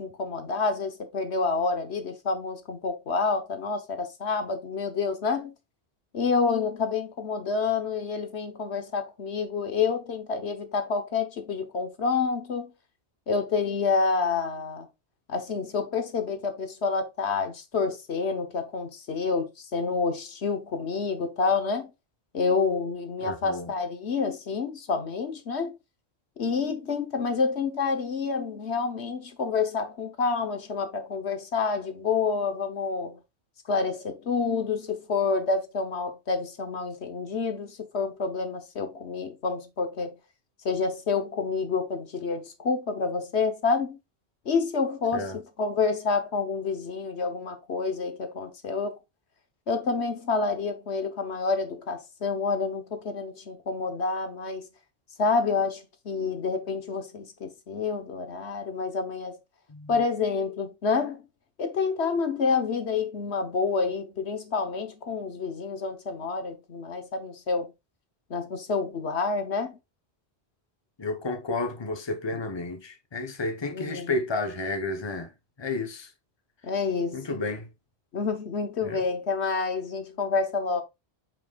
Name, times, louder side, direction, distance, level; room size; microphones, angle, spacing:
voice 1, 0.0-5.5 6.1-12.7 13.3-14.9 15.3-21.9 22.3-25.7 26.4-33.2 33.7-40.1 40.6-44.0 44.4-49.0 49.7-54.7 55.2-59.4 59.9-61.2 61.6-67.7 68.3-69.8 72.3-72.4 73.7-74.1 76.6-77.4 78.1-80.8, left 4 dB, 80° left, 1.5 m, -28 dB
voice 2, 23.2-23.7 45.1-45.4 59.7-59.9 71.0-75.3 75.6-76.1 77.1-77.7 78.8-79.0, left 2 dB, 25° left, 1.1 m, -31 dB
8.9 x 5.4 x 2.4 m
omnidirectional pair, 1.1 m